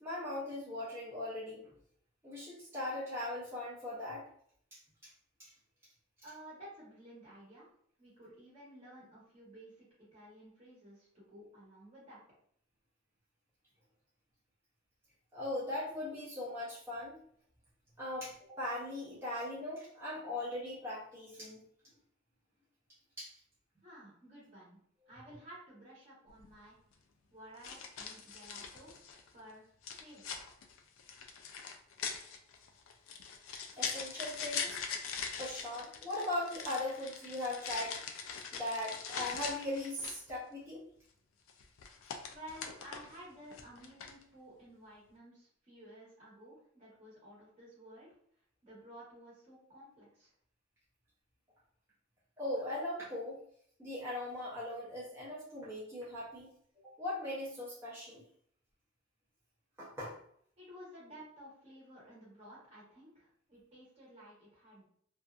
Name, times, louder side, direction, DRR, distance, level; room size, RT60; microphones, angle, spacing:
voice 1, 0.0-1.7 2.2-4.3 4.7-5.1 5.4-5.5 15.3-17.2 18.0-21.6 23.2-23.3 33.8-34.8 35.4-38.0 38.5-40.8 52.4-53.4 53.8-56.5 56.8-58.2 59.8-60.2, left 1 dB, 15° right, -10 dB, 0.7 m, -39 dB
voice 2, 6.2-7.7 8.0-9.9 10.1-12.2 23.8-24.8 25.1-26.8 27.3-28.9 29.3-29.7 29.9-30.3 42.2-48.1 48.6-50.3 60.6-64.8, right 1 dB, 30° right, -7 dB, 1.0 m, -54 dB
Envelope opened, 26.3-26.5 27.6-29.3 29.8-40.3 41.5-43.2 43.5-44.2, left 6 dB, 80° left, 0.4 m, -42 dB
2.6 x 2.3 x 2.3 m, 0.66 s
head